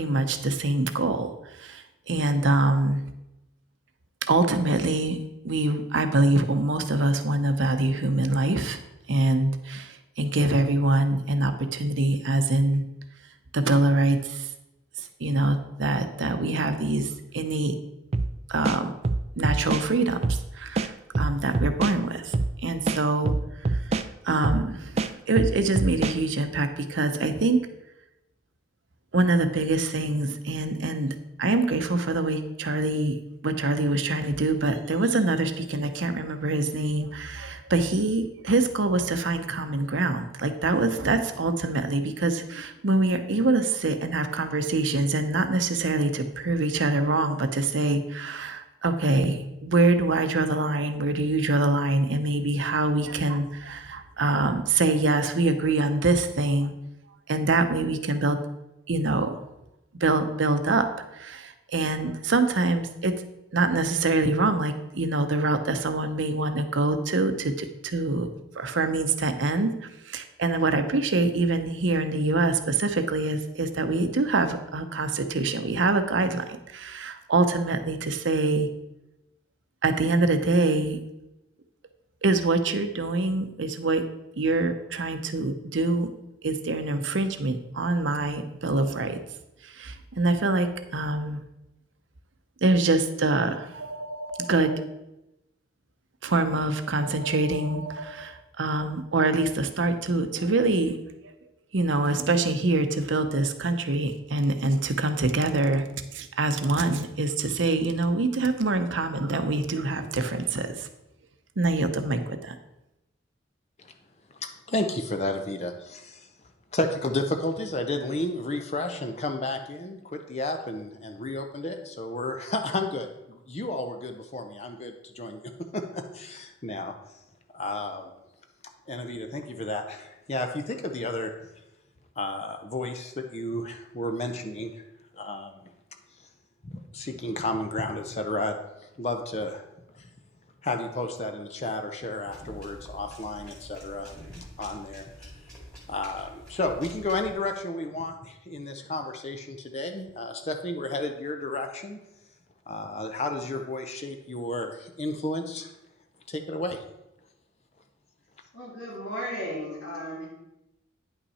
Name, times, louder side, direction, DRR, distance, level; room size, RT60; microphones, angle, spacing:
voice 1, 0.0-3.0 4.3-5.2 5.4-8.8 9.1-12.8 13.5-14.5 15.0-17.7 18.5-18.9 19.4-22.3 22.6-23.3 23.7-27.6 29.1-33.2 33.4-56.7 57.3-58.4 58.9-59.3 60.0-63.1 63.5-68.3 68.5-69.7 70.0-78.7 79.8-81.0 82.2-84.0 84.4-86.1 86.4-89.2 89.6-91.4 92.6-94.8 96.2-101.0 101.7-105.9 106.1-110.9 111.6-112.5, right 2 dB, 80° right, 9 dB, 0.7 m, -25 dB
sound 1, 18.1-18.3 18.6-19.9 20.2-20.4 20.8-22.0 22.3-22.5 22.9-24.1 24.4-24.6 25.0-26.2, right 3 dB, 35° right, 0.3 m, -24 dB
voice 2, 114.7-116.3 116.7-125.4 125.7-126.9 127.5-128.1 128.9-131.3 132.2-134.7 135.2-135.7 136.6-138.6 139.0-139.6 140.0-140.1 140.6-145.3 145.9-152.0 152.7-155.7 156.3-156.8, left 2 dB, 35° left, 6 dB, 0.6 m, -32 dB
sound 2, 142.3-147.3, equal, 5° left, 2.2 m, -46 dB
voice 3, 158.5-160.2, equal, 85° left, -8 dB, 3.2 m, -35 dB
9.6 x 5.6 x 4.2 m, 0.91 s
head